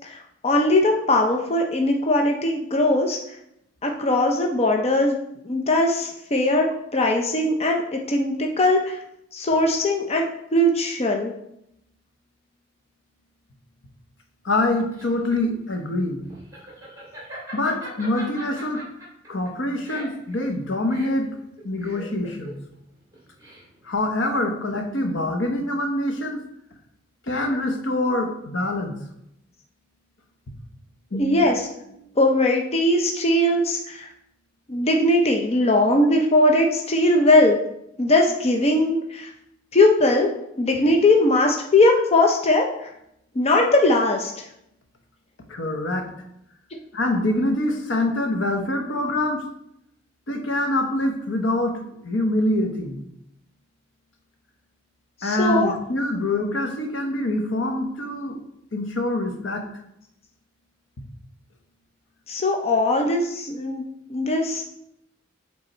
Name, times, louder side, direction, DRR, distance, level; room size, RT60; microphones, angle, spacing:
voice 1, 0.0-3.4 3.8-9.0 9.3-11.3 31.2-31.7 32.2-34.1 34.7-37.6 38.0-39.3 39.7-40.3 40.6-42.9 43.3-44.5 55.2-55.7 62.3-64.7, left 1 dB, 30° left, 2 dB, 0.6 m, -20 dB
voice 2, 14.4-16.2 17.5-18.8 19.3-21.3 21.6-22.6 23.8-26.4 27.3-28.9 31.1-31.4 45.5-46.1 46.9-49.4 50.3-53.0 55.2-58.4 58.7-59.7, left 1 dB, 70° left, 4 dB, 1.0 m, -25 dB
Laughter, 14.7-23.9, right 1 dB, 20° right, 2.5 m, -41 dB
7.9 x 3.6 x 4.3 m, 0.79 s
head